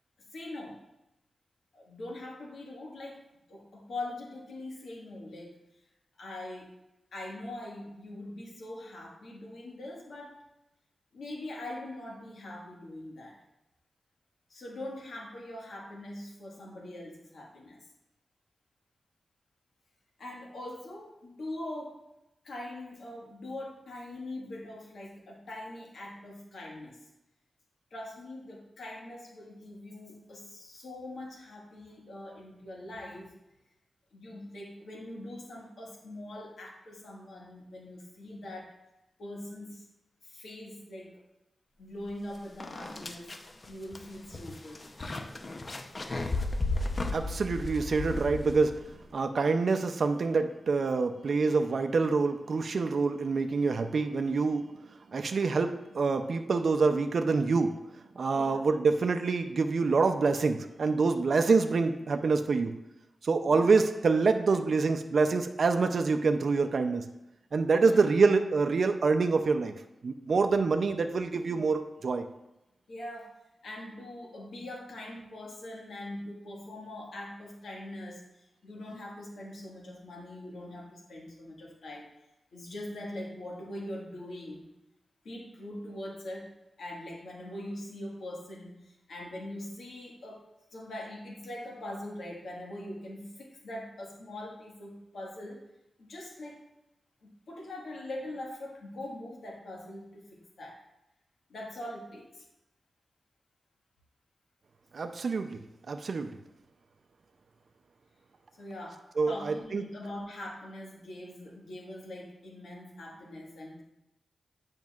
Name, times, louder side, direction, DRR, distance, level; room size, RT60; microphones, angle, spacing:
voice 1, 0.3-0.8 1.7-3.2 3.5-5.6 6.2-6.8 7.1-10.4 11.1-13.3 14.5-17.8 20.2-22.0 22.4-27.1 27.9-33.4 34.1-38.7 39.2-39.8 40.2-41.2 41.8-43.3 43.7-44.9 58.3-58.6 63.5-63.7 67.8-68.0 72.9-73.3 73.6-82.1 82.5-84.7 85.2-86.5 86.8-90.4 90.7-95.7 96.0-96.6 97.2-100.8 101.5-102.4 108.6-113.8, left 1 dB, 85° left, -1 dB, 1.6 m, -42 dB
sound 1, 42.1-42.2 42.6-49.0, left 2 dB, 40° left, 0.6 m, -34 dB
voice 2, 47.1-48.8 49.1-54.7 55.1-57.7 58.2-62.7 63.2-67.0 67.5-69.8 70.0-72.2 104.9-105.6 105.9-106.4 109.2-109.8, right 4 dB, 65° right, 7 dB, 0.5 m, -26 dB
9.1 x 5.3 x 2.4 m, 0.91 s
cardioid pair, 70°, 0 cm